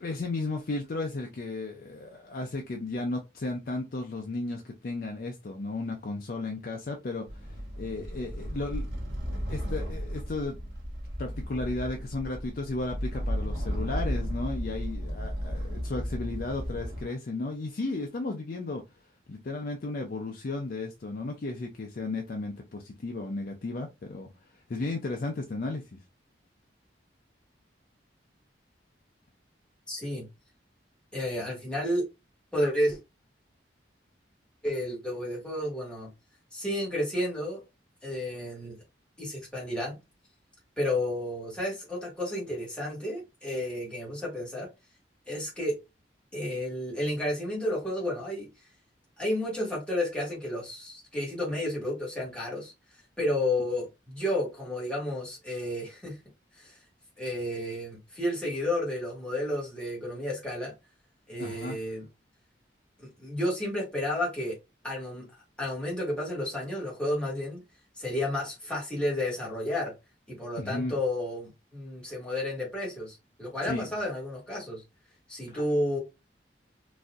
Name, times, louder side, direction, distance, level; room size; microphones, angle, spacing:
voice 1, 0.0-8.9 9.3-10.6 11.2-18.8 19.3-24.3 24.7-26.0 61.4-61.8 70.6-70.9 73.7-73.9 75.5-75.7, left 2 dB, 50° left, 0.4 m, -34 dB
sound 1, 7.3-17.0, equal, 65° right, 1.3 m, -34 dB
voice 2, 29.9-30.3 31.1-32.0 32.5-33.0 34.6-36.1 36.5-37.6 38.0-38.7 39.2-39.9 40.8-44.7 45.3-45.8 46.3-48.5 49.2-52.7 53.2-56.1 56.6-56.8 57.2-60.7 61.3-62.0 63.0-64.6 64.8-65.3 65.6-67.6 67.9-69.9 70.3-74.8 75.3-76.0, left 1 dB, 5° left, 1.5 m, -31 dB
4.0 x 2.6 x 2.4 m
head